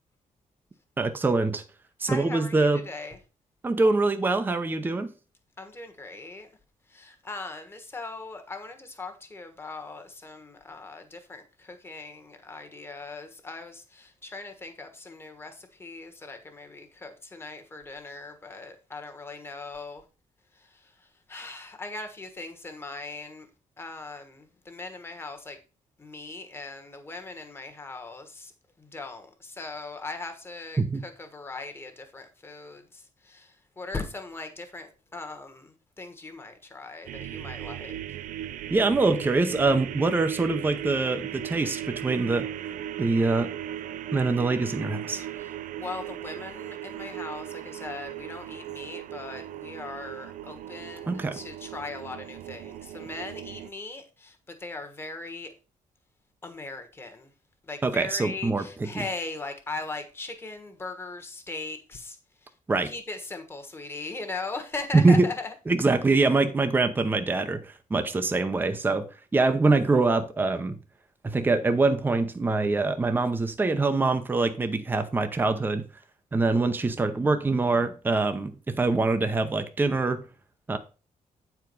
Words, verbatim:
Excellent. So Hi, what how was are you the today? I'm doing really well. How are you doing? I'm doing great. Um, so I wanted to talk to you about some uh, different cooking ideas. I was trying to think up some new recipes that I could maybe cook tonight for dinner, but I don't really know. I got a few things in mind. Um, the men in my house like meat, and the women in my house don't. So I have to cook a variety of different foods. What are some like different um, things you might try that you might like? Yeah, I'm a little curious. Um, what are sort of like the the taste between the the uh, men and the ladies in your house? Well, the women in my house, like I said, we don't eat meat, but we are open Okay. to try a lot of new things. The men eat meat, but they are very American. Like Okay, so very, more picky. hey, like I like chicken, burgers, steaks. Right. Keep it simple, sweetie, you know? Exactly. Yeah, my my grandpa and my dad are much the same way. So yeah, when I grew up, um, I think at, at one point my uh, my mom was a stay-at-home mom for like maybe half my childhood, and then once she started working more, um, if I wanted to have like dinner. uh,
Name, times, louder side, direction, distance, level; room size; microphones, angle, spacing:
voice 1, 1.0-1.6 2.0-2.8 3.6-5.1 30.8-31.0 38.7-42.5 43.0-43.5 44.1-45.3 51.1-51.4 57.8-59.1 62.7-62.9 64.9-65.3 65.7-70.8 71.2-75.8 76.3-80.2 80.7-80.8, right 3 dB, 15° right, 0.7 m, -24 dB
voice 2, 2.0-3.2 3.8-3.9 5.6-6.5 6.9-20.0 21.3-23.5 23.8-25.6 26.0-28.5 28.8-38.2 45.4-45.5 45.8-55.5 56.4-57.3 57.7-62.2 62.8-65.5, left 3 dB, 15° left, 1.4 m, -39 dB
sound 1, 37.1-53.7, right 11 dB, 80° right, 0.5 m, -37 dB
8.9 x 4.7 x 5.3 m
cardioid pair, 165°, 13 cm